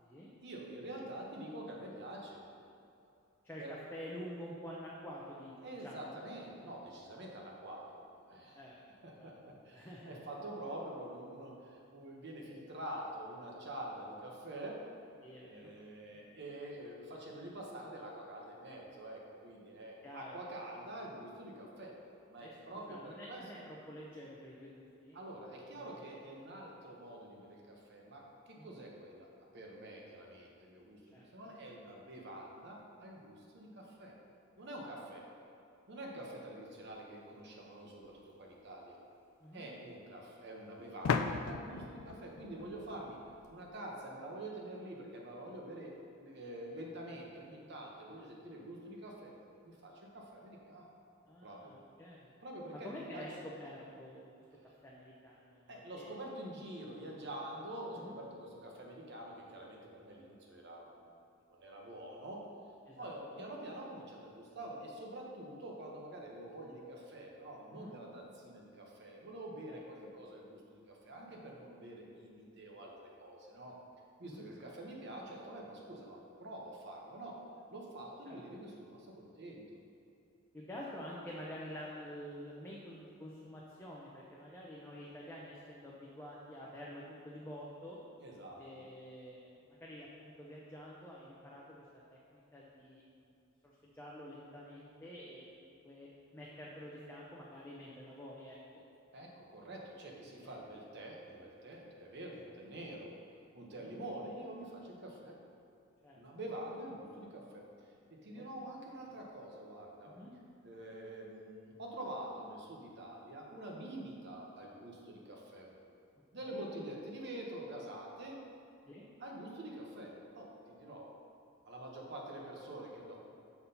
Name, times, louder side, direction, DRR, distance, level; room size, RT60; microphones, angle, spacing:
voice 1, 0.4-2.5 3.6-3.7 5.6-8.0 8.3-8.6 9.0-14.8 15.4-21.9 22.3-23.4 25.1-29.3 29.5-34.1 34.6-35.3 35.9-39.0 39.5-43.2 43.5-45.9 46.2-49.4 49.6-50.9 51.4-51.7 52.4-53.3 55.7-61.1 61.5-62.4 63.0-72.9 73.2-73.8 74.2-77.4 77.7-79.8 88.2-88.6 99.1-103.1 103.5-105.4 106.2-107.7 108.2-110.1 110.6-115.7 116.3-118.4 119.2-121.1 121.7-123.2, right 1 dB, 50° right, -1 dB, 1.0 m, -46 dB
voice 2, 3.4-5.5 5.8-6.2 8.5-8.7 9.2-9.3 9.7-10.2 15.2-15.7 16.1-16.2 20.0-20.4 22.4-25.2 25.8-26.0 28.6-28.8 31.1-31.5 39.4-39.7 47.1-47.2 51.3-52.3 52.8-54.3 54.6-56.2 57.9-58.2 62.9-63.5 67.7-67.9 69.7-69.8 74.2-74.5 78.3-78.4 80.5-88.0 88.6-91.9 92.1-93.0 93.6-98.8 100.2-100.5 102.4-102.5 103.8-104.1 106.0-106.2 108.3-108.4 110.1-110.3 116.5-116.6 118.9-119.1, equal, 10° left, -6 dB, 0.6 m, -49 dB
sound 1, 38.0-38.1 41.0-43.7, left 5 dB, 70° left, 0.3 m, -37 dB
5.8 x 4.0 x 5.5 m, 2.6 s
head